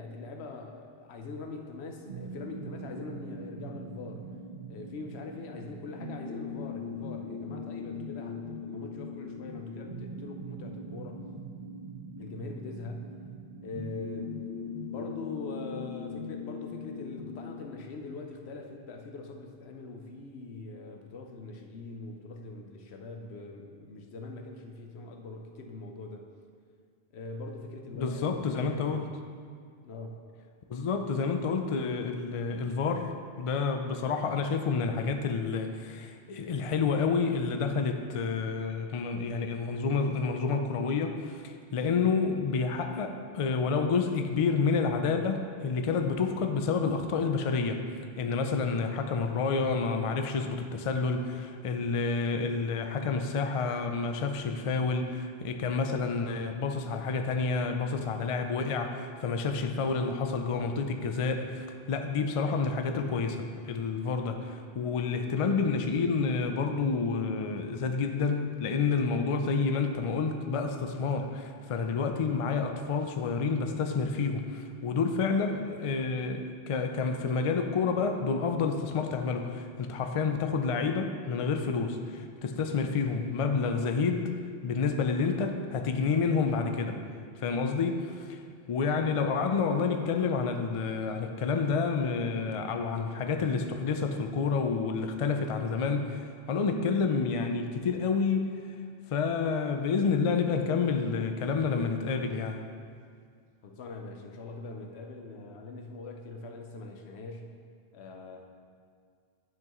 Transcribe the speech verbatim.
اللعيبه عايزين رمي التماس، في رمي التماس عايزينهم يرجعوا للفار، في مش عارف ايه عايزين كل حاجه عايزين الفار الفار يا جماعه. طيب انتوا كده ما ماتش واقف كل شويه، ما انتوا كده بتقتلوا متعه الكوره، الجماهير بتزهق. برضو فكره برضو فكره القطاعات الناشئين دلوقتي اختلفت، بقى في دراسات بتتعمل وفي بطولات للناشئين وبطولات للشباب، مش زمان ما كانش في اهتمام اكبر كتير بالموضوع ده. برضو فكره بالظبط زي ما انت قلت اه بالظبط زي ما انت قلت الفار ده بصراحه انا شايفه من الحاجات الحلوه قوي اللي دخلت يعني المنظومه المنظومه الكرويه، لانه بيحقق ولو جزء كبير من العداله اللي كانت بتفقد بسبب الاخطاء البشريه، ان مثلا حكم الرايه ما عرفش يظبط التسلل، حكم الساحه ما شافش الفاول، كان مثلا باصص على حاجه تانية، باصص على لاعب وقع فما شافش الفاول اللي حصل جوه منطقه الجزاء. لا دي بصراحه من الحاجات الكويسه الفار ده. والاهتمام بالناشئين برضو زاد جدا، لان الموضوع زي ما انت ما قلت بقى استثمار، فانا دلوقتي معايا اطفال صغيرين بستثمر فيهم، ودول فعلا كان في مجال الكوره بقى دول افضل استثمار تعمله. انت حرفيا بتاخد لعيبه من غير فلوس تستثمر فيهم مبلغ زهيد بالنسبه للي انت هتجنيه منهم بعد كده، فاهم قصدي؟ ويعني لو قعدنا والله نتكلم عن عن الكلام ده او عن الحاجات اللي استحدثت في الكوره واللي اختلفت عن زمان هنقعد نتكلم يعني كتير قوي، فباذن الله نبقى نكمل كلامنا لما نتقابل يعني. خلصانه يا باشا ان شاء الله كده لما نتقابل، لان في مواضيع كتير فعلا لسه ما ناقشناهاش.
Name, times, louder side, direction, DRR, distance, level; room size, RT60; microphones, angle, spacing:
voice 1, 0.0-4.3 4.7-11.2 12.2-13.1 13.6-14.5 14.9-26.2 27.1-29.1 29.8-30.3 103.6-107.5 107.9-108.4, left 3 dB, 80° left, 3 dB, 1.0 m, -42 dB
sound 1, 2.1-17.6, left 2 dB, 50° right, 0.9 m, -41 dB
voice 2, 28.0-29.1 30.7-47.8 48.2-84.3 84.6-87.0 87.4-88.4 88.7-98.5 99.1-102.6, left 4 dB, 55° left, 5 dB, 0.4 m, -29 dB
9.3 x 5.9 x 3.0 m, 2.1 s
omnidirectional pair, 1.1 m